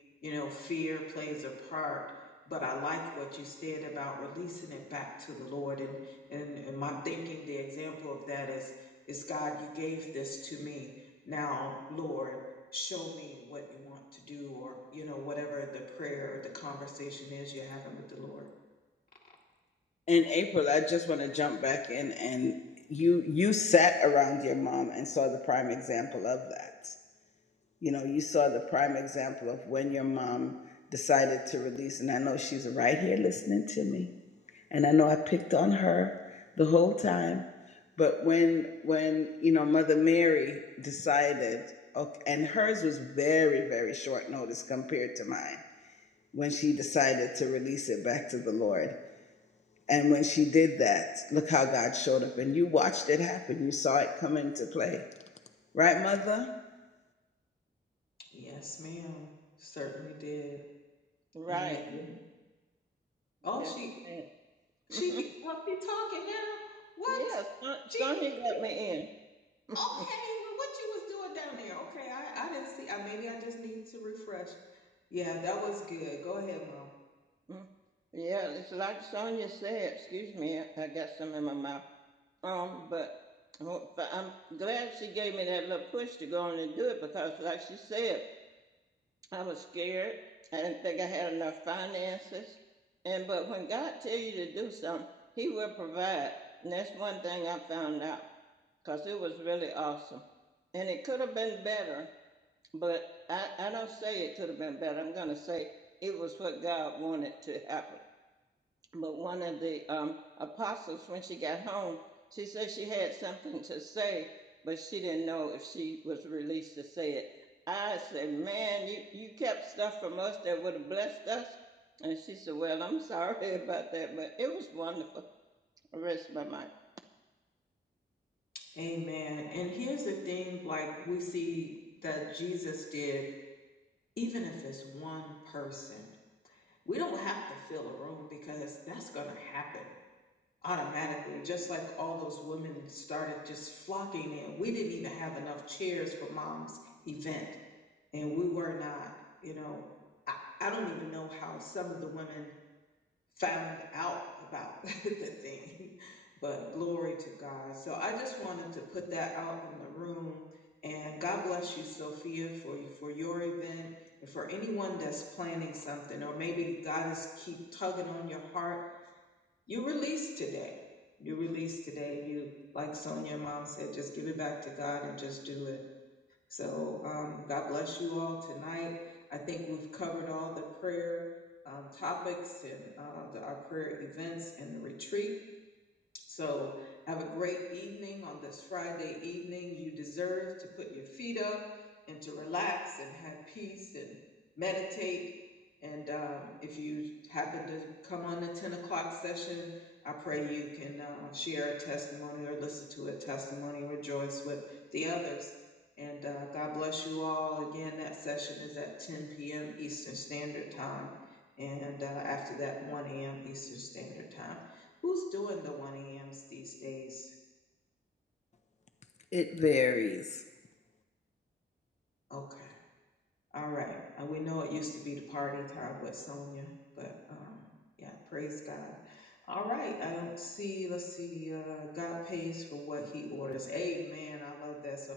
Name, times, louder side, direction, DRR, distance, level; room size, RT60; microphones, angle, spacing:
voice 1, 0.2-2.1 2.5-10.9 11.3-12.4 12.7-18.5 58.3-59.3 59.6-60.6 61.5-62.1 63.4-63.9 64.9-66.6 67.0-67.2 67.9-68.1 68.5-68.6 69.7-74.5 75.1-76.9 128.5-133.3 134.2-136.1 136.5-136.6 136.9-139.9 140.6-146.8 147.0-147.5 148.1-149.1 149.4-149.8 150.3-152.5 153.4-160.5 160.8-163.9 164.2-168.9 169.7-170.8 171.2-175.8 176.5-181.3 181.6-185.4 186.3-191.7 192.1-194.2 194.6-195.3 195.8-205.5 206.0-211.1 211.6-217.3 222.3-222.8 223.5-227.7 228.0-235.1, left 2 dB, 55° left, -3 dB, 2.3 m, -39 dB
voice 2, 20.1-22.5 22.9-26.9 27.8-30.5 30.9-34.1 34.7-37.4 38.0-41.6 41.9-45.6 46.3-48.9 49.9-55.0 55.7-56.5 219.3-220.4, left 5 dB, 40° left, 8 dB, 0.7 m, -28 dB
voice 3, 61.3-61.8 63.6-63.7 64.0-64.3 64.9-65.2 67.1-69.1 69.7-70.0 77.5-77.7 78.1-81.8 82.4-83.1 83.6-88.2 89.3-90.2 90.5-92.6 93.0-95.1 95.4-96.4 96.6-98.2 98.8-100.2 100.7-102.1 102.7-105.7 106.0-108.0 108.9-112.0 112.3-114.3 114.6-117.3 117.7-121.6 122.0-125.2 125.9-126.7, right 3 dB, 20° right, 6 dB, 0.5 m, -37 dB
21.0 x 9.1 x 3.0 m, 1.2 s
wide cardioid pair, 120°, 18 cm